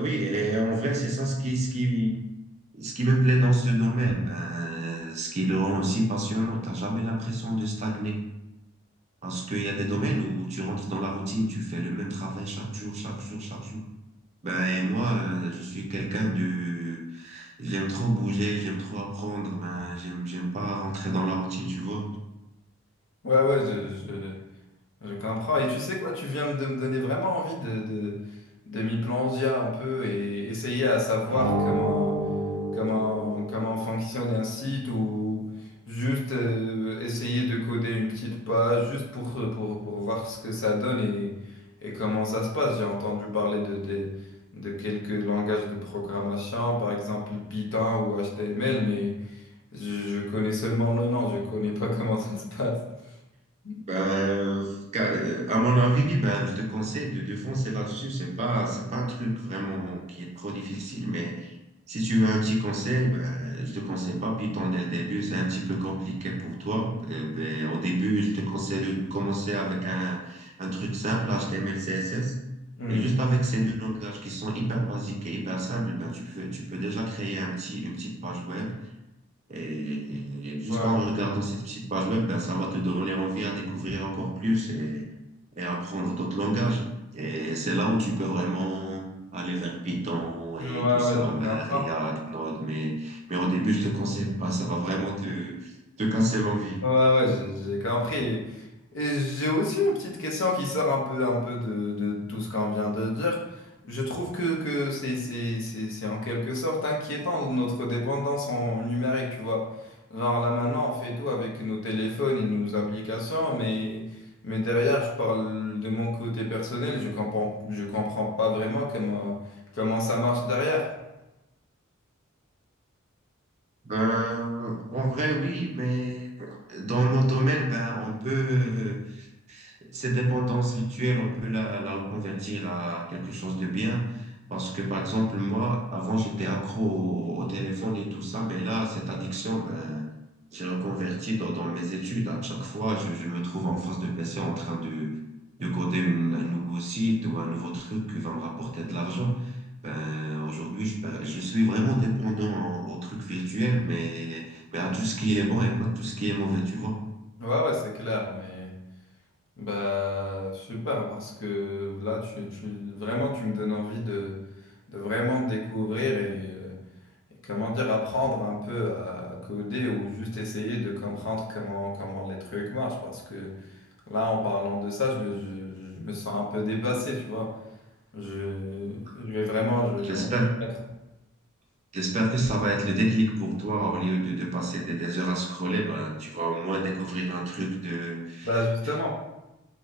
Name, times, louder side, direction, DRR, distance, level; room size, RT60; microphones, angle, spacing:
voice 1, 0.0-2.2 2.7-8.2 9.2-13.8 14.4-22.1 53.9-61.5 61.9-72.4 72.9-78.7 79.5-85.0 85.5-86.8 87.1-89.0 89.3-96.8 97.2-97.3 123.8-140.1 140.5-145.1 145.6-149.6 149.8-157.0 180.0-180.5 181.9-188.5, right 1 dB, 35° right, 0 dB, 0.5 m, -28 dB
voice 2, 23.2-24.4 25.0-28.2 28.7-32.2 32.7-35.4 35.9-41.3 41.8-44.1 44.5-49.1 49.7-52.8 53.6-53.8 72.8-73.1 80.7-80.9 90.6-91.9 96.8-98.6 98.9-103.4 103.8-109.7 110.1-114.1 114.4-119.4 119.7-120.9 157.4-158.7 159.6-164.3 164.9-166.8 167.4-173.5 174.1-177.5 178.1-180.5 188.4-189.1, left 2 dB, 65° left, -2 dB, 0.7 m, -28 dB
sound 1, 31.3-34.0, right 1 dB, 90° right, 0.4 m, -29 dB
2.7 x 2.5 x 3.2 m, 0.93 s
head